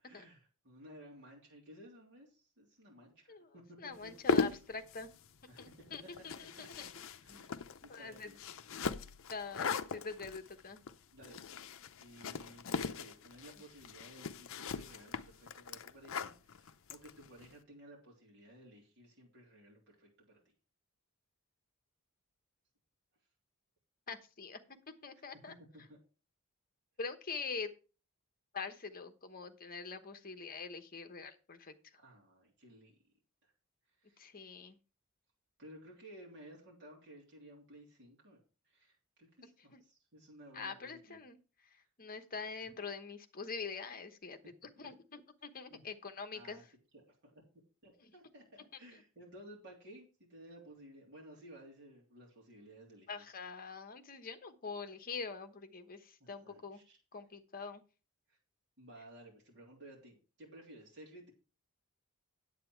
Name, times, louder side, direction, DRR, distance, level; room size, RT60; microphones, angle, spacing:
voice 1, 0.0-4.1 5.5-5.6 6.6-6.7 7.2-7.6 7.8-8.4 11.1-11.5 12.0-20.4 25.5-26.0 32.0-33.0 33.4-33.5 34.0-34.2 35.6-41.2 45.7-45.8 46.3-46.6 46.9-47.3 47.8-53.2 56.2-57.0 58.3-58.4 58.8-61.3, right 1 dB, 55° right, -3 dB, 3.2 m, -56 dB
voice 2, 3.3-5.1 5.6-6.9 7.9-8.3 9.3-10.8 24.1-25.5 27.0-27.7 28.5-31.7 34.2-34.8 39.7-39.8 40.5-41.4 42.0-44.4 44.8-46.6 48.0-48.1 53.1-56.8 57.1-57.8, left 5 dB, 40° left, 8 dB, 1.1 m, -44 dB
sound 1, 4.0-17.5, left 4 dB, 65° left, 0.6 m, -39 dB
9.3 x 8.1 x 4.5 m, 0.35 s
head